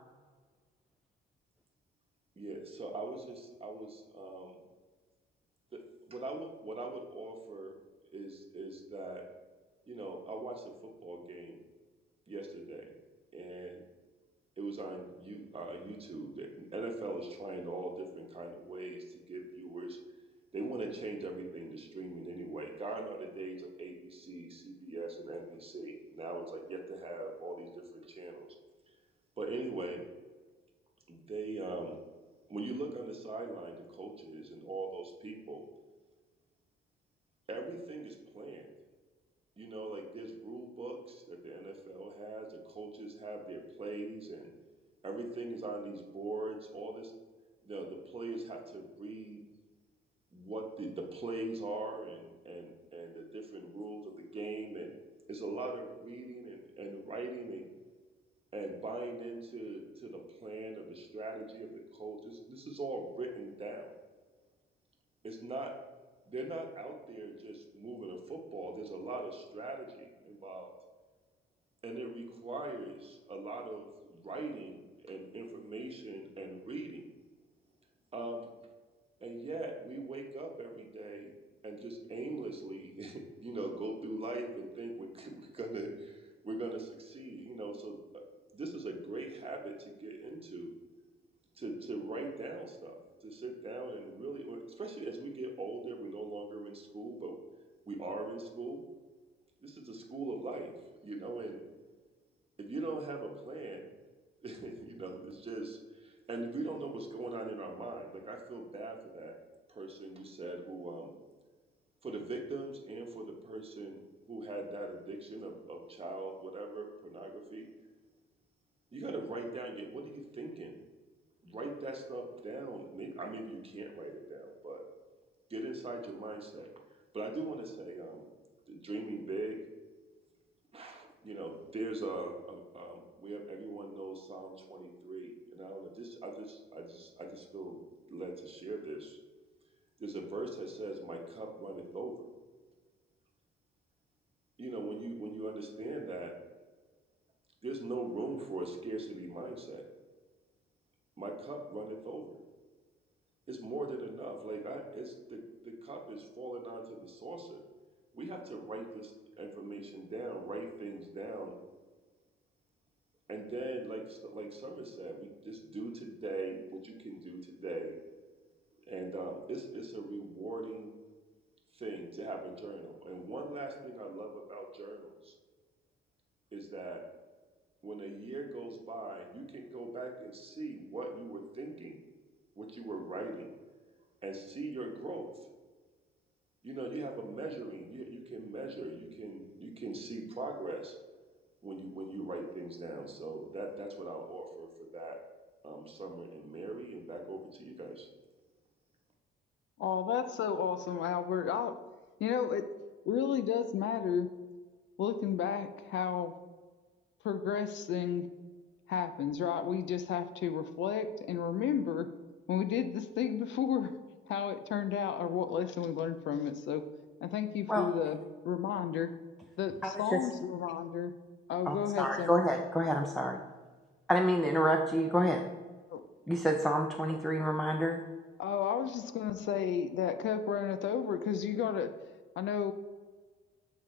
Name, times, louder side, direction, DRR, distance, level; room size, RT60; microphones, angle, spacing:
voice 1, 2.4-4.6 5.7-7.7 8.1-9.2 9.9-11.6 12.3-12.9 13.3-13.8 14.6-20.0 20.5-28.5 29.4-30.0 31.1-32.0 32.5-35.6 37.5-38.6 39.6-44.5 45.0-47.1 47.6-49.4 50.3-54.9 55.3-57.7 58.5-63.9 65.2-65.7 66.3-70.7 71.8-77.0 78.1-78.5 79.2-81.3 81.6-88.2 88.5-90.7 91.5-97.3 97.9-98.8 99.6-100.7 101.0-101.6 102.6-103.9 104.4-109.4 109.7-111.1 112.0-114.0 114.3-117.7 118.9-120.8 121.4-124.8 125.5-126.7 127.1-128.3 128.7-129.6 130.7-137.8 138.1-139.2 140.0-142.3 144.6-146.3 147.6-149.8 151.2-152.3 153.5-157.6 158.1-159.1 159.4-161.6 163.3-167.9 168.9-170.9 171.7-175.3 176.5-177.0 177.8-182.0 182.6-183.5 184.2-185.5 186.6-191.0 191.6-195.2 195.6-198.1, right 2 dB, 30° right, 1 dB, 1.1 m, -42 dB
voice 2, 199.8-201.7 202.2-202.7 203.1-204.3 205.0-206.3 207.2-208.3 208.9-212.1 212.5-213.9 214.3-216.8 217.2-218.2 218.4-219.1 219.6-221.1 221.5-222.4 225.9-226.0 228.4-231.9 232.4-232.7, left 8 dB, 70° left, 11 dB, 0.4 m, -32 dB
voice 3, 219.8-220.2 221.7-223.4 224.1-225.5 226.3-228.0, equal, ahead, 4 dB, 0.4 m, -29 dB
8.1 x 3.6 x 3.3 m, 1.3 s
cardioid pair, 90°, 20 cm